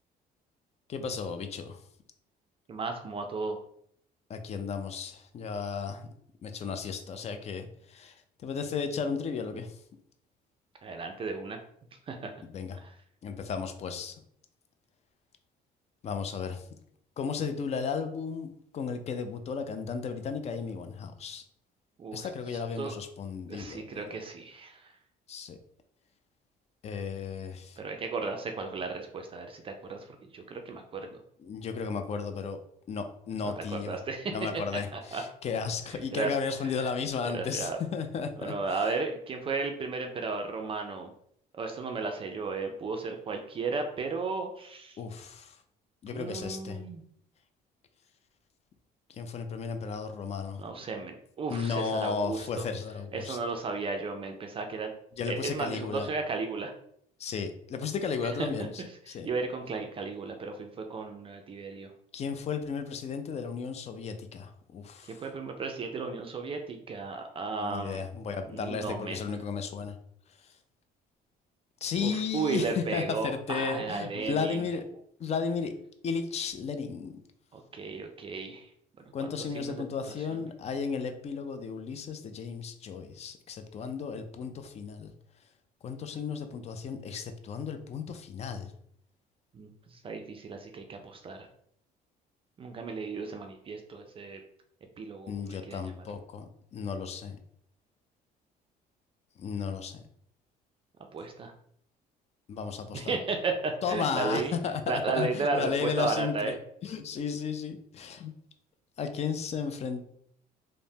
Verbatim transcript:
¿Qué pasó, bicho? ¿Qué más? ¿Cómo va todo? Aquí andamos. Ya me he hecho una siesta, o sea que... ¿Te apetece echar un trivial o qué? Adelante de una. Venga, empezamos pues. Vamos a ver. ¿Cómo se titula el álbum con el que debutó la cantante británica Amy Winehouse? Uf, Esta creo que ya la habíamos esto sí, respondido. creo que sí. Sí. Eh, Pero hay que acordarse cuál fue la respuesta, a ver si te acuerdas, porque yo creo que me acuerdo. yo creo que me acuerdo, pero no, ¿No no, te tío. No me acordé. acordaste? Qué asco. Y creo que había Era- respondido la misma era- antes. era- Bueno, a ver, ¿quién fue el primer emperador romano? Oh, esto no me la sé yo, eh. Pudo ser cualquiera, pero... Uf. Yo creo que es este. mm, ¿Quién fue el primer emperador no romano? sé, men. Uf, César No, fue Augusto. César Eso no lo Augusto. sabía yo, men. Pensaba que era... Yo le e- Es puse más, mi segundo opción Calígula. era Calígula. Sí. ¿Le pusiste Calígula tú también? Iba a Sí. ir con Cla- Calígula, pero fui, fue con eh, Tiberio. ¿Quién fue el primer presidente de la Unión Soviética? ¿Quién fue el Uf, primer presidente de la Unión Soviética? ni idea. Voy a darle a este No, porque es el único men. que me suena. Uf, uy, le Sí, pegó. Ah, era acerté. Lenin. Vladimir, Vladimir Ilich Lenin. Ok, ok. Bueno, ¿Cuántos ¿cuántos signos de signos de puntuación puntuación? hay en el epílogo de Ulises de James Joyce, exceptuando el punto final? ¿Cuántos signos de puntuación exceptuando el punto final? Mm, pues está difícil, así que hay que apostar. Nunca me he leído ese manifiesto, ese epílogo, Mm, como le Yo quieran llamar. tampoco, no lo sé, no lo sé. Apuesta. Vamos a apostar. ¡Toma! La ley, la, la ley de la La ley de respuesta la barata, siempre. ¿eh? Sí, sí, sí. ¿A quién se enfrentó?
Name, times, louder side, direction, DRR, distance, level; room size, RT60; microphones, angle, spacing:
voice 1, 0.9-1.8 4.3-6.1 6.4-9.8 12.5-12.8 13.2-14.2 16.0-16.6 17.2-21.4 22.1-24.2 25.3-25.6 26.8-27.8 31.4-32.6 32.9-33.9 34.3-38.8 45.0-45.6 46.0-46.8 49.1-50.6 51.5-53.4 55.2-56.1 57.2-59.3 62.1-65.2 67.6-70.0 70.4-70.5 71.8-74.8 75.2-75.7 76.0-77.2 79.1-85.1 85.8-88.7 95.3-97.4 99.4-100.0 102.5-103.1 103.8-106.5 106.8-108.3 109.0-110.0, left 5 dB, 40° left, 8 dB, 0.4 m, -34 dB
voice 2, 2.7-3.6 10.8-11.6 12.1-12.4 12.8-12.9 22.0-22.9 23.5-25.0 27.8-31.2 33.4-34.3 34.7-35.2 35.9-36.3 36.6-36.9 37.2-37.8 38.4-41.1 41.5-45.0 46.1-47.0 50.6-52.7 53.1-54.9 55.3-56.7 58.2-58.5 59.1-61.9 65.2-68.0 68.4-69.3 72.0-74.7 77.5-78.7 79.2-80.4 89.5-91.5 92.6-94.4 95.0-96.1 101.1-101.5 102.9-104.5 104.9-106.6, right 4 dB, 30° right, 4 dB, 0.4 m, -35 dB
3.2 x 2.0 x 2.7 m, 0.68 s
cardioid pair, 110°, 17 cm